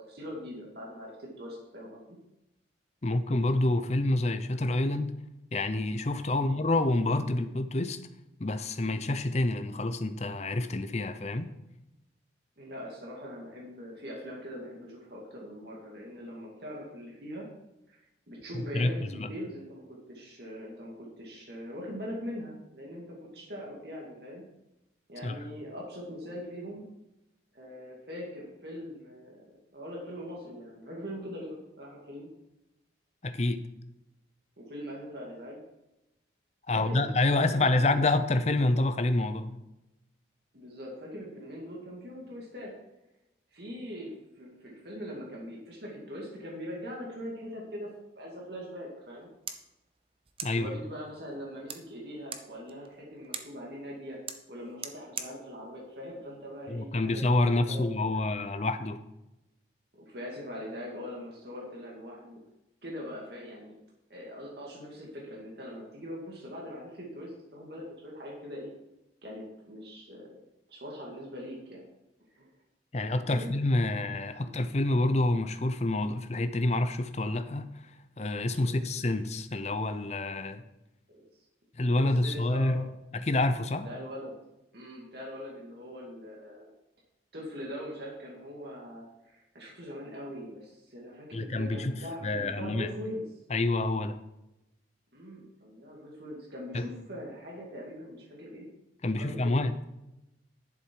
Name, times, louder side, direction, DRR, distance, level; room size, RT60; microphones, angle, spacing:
voice 1, 0.0-2.2 4.9-5.0 6.3-6.5 12.6-17.5 17.9-18.0 18.3-24.4 25.1-26.8 27.5-32.3 34.6-35.6 36.7-38.1 40.5-42.7 43.5-47.9 48.2-49.3 50.5-54.2 54.5-57.2 57.7-58.3 59.9-62.4 62.8-63.7 64.1-68.7 69.2-70.3 70.7-71.8 72.3-72.5 73.3-73.5 78.6-78.8 81.1-81.2 82.0-82.8 83.8-84.3 84.7-86.7 87.3-93.2 95.1-98.7 99.2-99.6, equal, 55° right, -3 dB, 2.3 m, -42 dB
voice 2, 3.0-5.1 5.5-8.0 8.4-11.5 18.5-19.3 25.2-25.4 33.2-33.6 36.7-39.5 50.4-50.7 56.7-59.0 72.9-77.7 78.2-80.6 81.7-83.9 91.3-91.9 92.2-92.9 93.5-94.2 96.7-96.8 99.0-99.7, left 2 dB, 35° left, 10 dB, 0.6 m, -28 dB
sound 1, 49.0-57.1, right 7 dB, 30° right, 0.7 m, -46 dB
11.0 x 7.1 x 4.7 m, 0.92 s
head